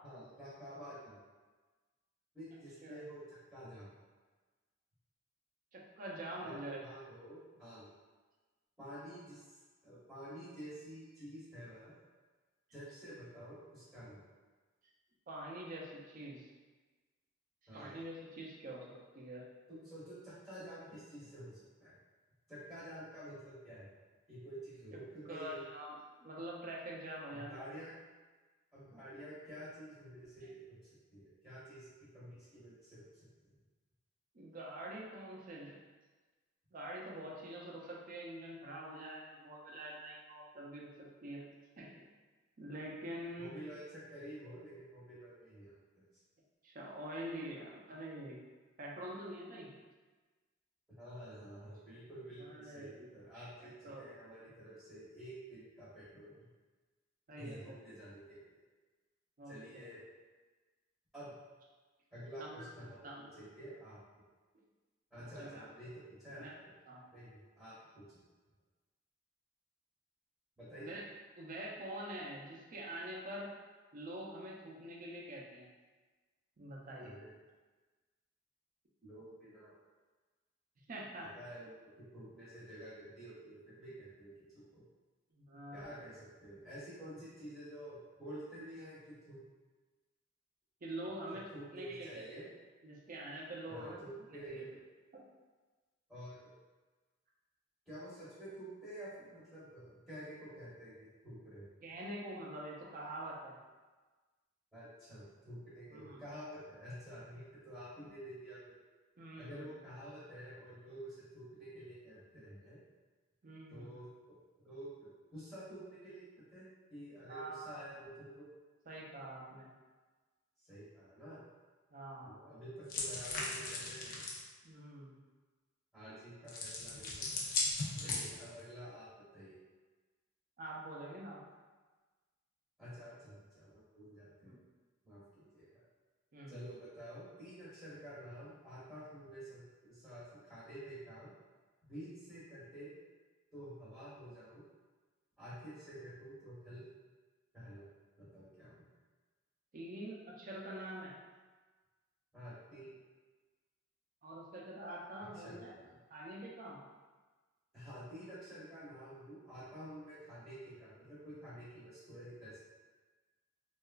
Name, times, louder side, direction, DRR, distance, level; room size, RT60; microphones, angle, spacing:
voice 1, 0.0-1.2 2.3-3.9 6.4-7.9 8.8-9.4 9.8-11.9 12.7-14.2 17.7-17.9 19.7-22.0 22.5-23.9 24.3-25.6 27.3-27.9 28.7-30.8 31.1-33.5 43.4-45.8 51.0-56.5 57.4-58.6 59.4-60.0 61.1-61.3 62.1-64.0 65.1-66.7 67.1-68.2 70.6-71.0 77.0-77.3 79.0-79.7 81.3-81.7 82.1-84.8 85.7-89.4 91.2-91.3 91.5-92.5 93.7-94.8 96.1-96.5 97.9-101.7 104.7-108.7 109.4-112.8 113.7-114.4 114.6-118.4 120.6-121.4 122.2-124.2 125.9-127.5 128.0-129.6 132.8-134.6 135.0-135.8 136.5-141.3 141.8-142.9 143.5-144.6 145.4-146.8 147.5-147.9 148.2-148.9 152.3-152.9 155.3-155.9 157.7-162.6, right 1 dB, 10° right, -12 dB, 0.8 m, -50 dB
voice 2, 5.7-6.8 15.3-16.5 17.7-19.4 25.3-25.9 26.2-27.6 34.3-35.8 36.7-41.4 41.8-42.1 42.6-43.5 46.6-48.4 48.8-49.7 52.4-53.1 53.3-54.0 57.3-57.8 59.4-59.9 62.4-62.6 63.0-63.3 65.4-65.7 66.4-66.5 66.9-67.0 70.8-71.1 71.4-73.5 73.9-75.7 76.6-77.1 80.9-81.3 85.3-85.8 90.8-92.2 92.8-94.0 94.3-94.6 95.1-95.2 101.8-103.6 105.9-106.2 109.2-109.7 113.4-113.9 117.3-117.8 118.9-119.7 121.9-122.3 124.6-125.1 128.0-128.4 130.6-131.4 134.5-134.6 136.3-136.6 149.7-151.1 154.2-155.7 156.1-156.8, right 1 dB, 45° right, -2 dB, 0.5 m, -46 dB
sound 1, 122.9-124.4 126.5-128.6, left 3 dB, 45° left, 0.5 m, -38 dB
2.9 x 2.3 x 2.3 m, 1.3 s
head